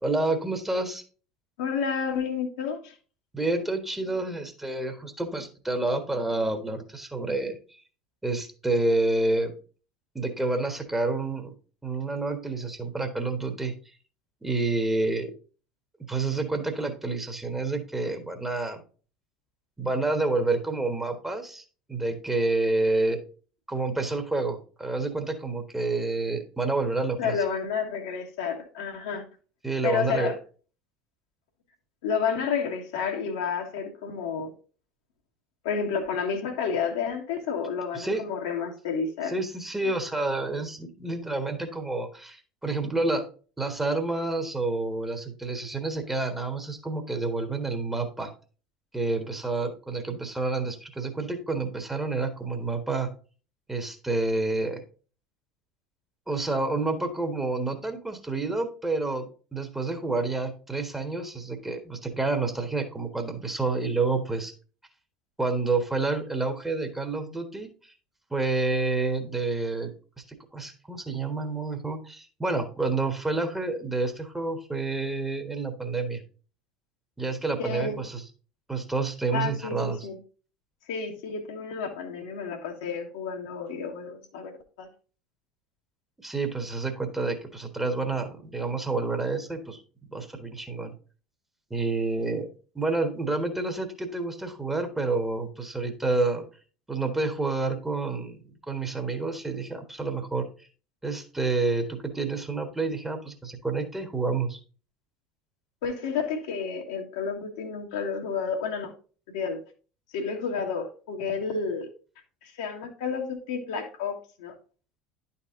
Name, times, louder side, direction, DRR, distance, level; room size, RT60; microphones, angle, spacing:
voice 1, 0.0-1.0 3.3-7.6 8.2-9.5 10.1-11.5 11.8-13.7 14.4-15.3 16.1-18.8 19.8-23.2 23.7-27.4 29.6-30.3 37.9-38.2 39.3-43.2 43.6-48.3 48.9-53.1 53.7-54.8 56.3-64.5 65.4-67.9 68.3-69.9 70.3-76.2 77.2-78.2 78.7-80.0 86.2-89.8 90.1-90.9 91.7-92.5 92.7-96.5 96.9-100.4 101.0-104.6, right 3 dB, 10° right, 6 dB, 1.5 m, -29 dB
voice 2, 1.6-2.9 27.2-29.2 29.8-30.4 32.0-34.5 35.6-39.3 77.6-78.0 79.3-80.2 80.9-84.5 84.8-84.9 105.8-108.9 109.3-109.6 110.1-111.9 112.4-114.5, left 6 dB, 60° left, 2 dB, 1.4 m, -30 dB
11.0 x 4.2 x 3.7 m, 0.37 s
figure-of-eight pair, 70°, 3 cm